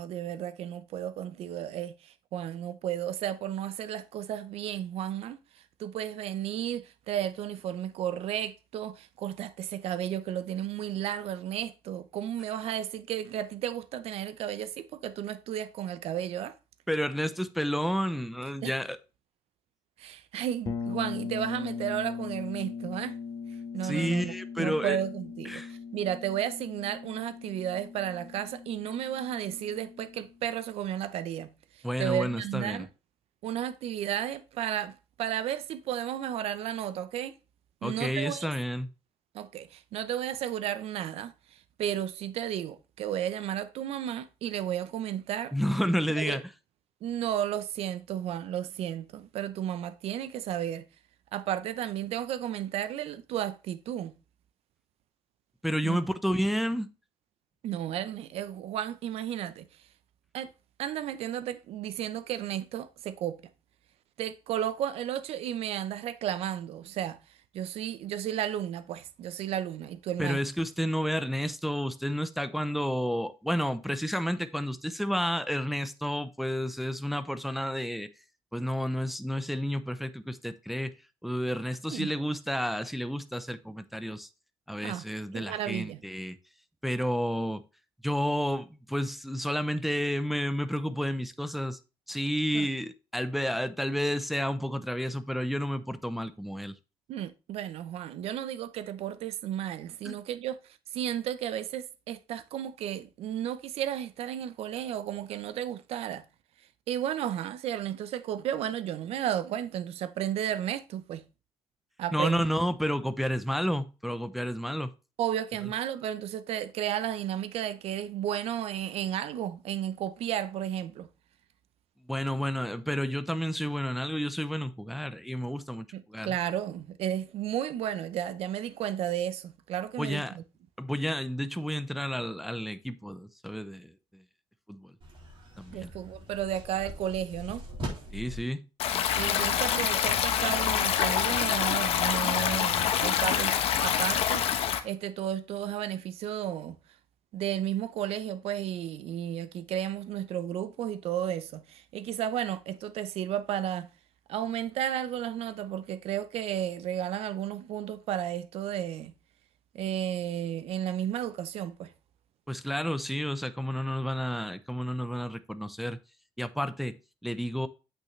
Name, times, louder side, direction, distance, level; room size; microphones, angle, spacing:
voice 1, 0.0-5.4 5.8-16.5 18.6-18.7 20.0-23.2 23.7-24.3 24.6-25.6 25.9-32.9 33.4-37.3 37.8-38.5 39.3-45.5 46.2-46.4 47.0-50.8 51.3-54.1 55.8-56.0 57.6-59.7 60.3-60.5 60.8-63.4 64.2-67.2 67.5-70.4 81.9-82.1 84.8-85.0 85.3-86.0 92.5-92.7 97.1-100.6 100.9-106.2 106.9-111.2 112.0-112.4 115.2-121.1 125.9-130.4 135.7-137.6 139.2-146.8 147.3-153.9 154.3-159.1 159.7-161.9, right 10 dB, 75° right, 0.7 m, -33 dB
voice 2, 16.9-19.0 23.8-25.0 25.4-25.7 31.8-32.9 37.8-38.9 45.5-46.4 55.6-56.9 70.2-78.1 78.5-80.9 81.2-84.3 84.7-86.4 86.8-87.6 88.0-91.8 92.1-96.7 100.0-100.2 112.1-114.9 122.1-126.3 130.0-130.3 130.8-134.2 134.7-134.9 135.6-135.9 138.1-138.6 162.5-166.0 166.4-167.7, equal, ahead, 0.6 m, -31 dB
sound 1, 20.6-30.3, left 5 dB, 30° left, 1.7 m, -39 dB
sound 2, 135.0-138.4, equal, 55° right, 4.2 m, -41 dB
Stream, 138.8-144.8, left 9 dB, 70° left, 1.0 m, -26 dB
8.2 x 6.1 x 3.2 m
cardioid pair, 120°, 10 cm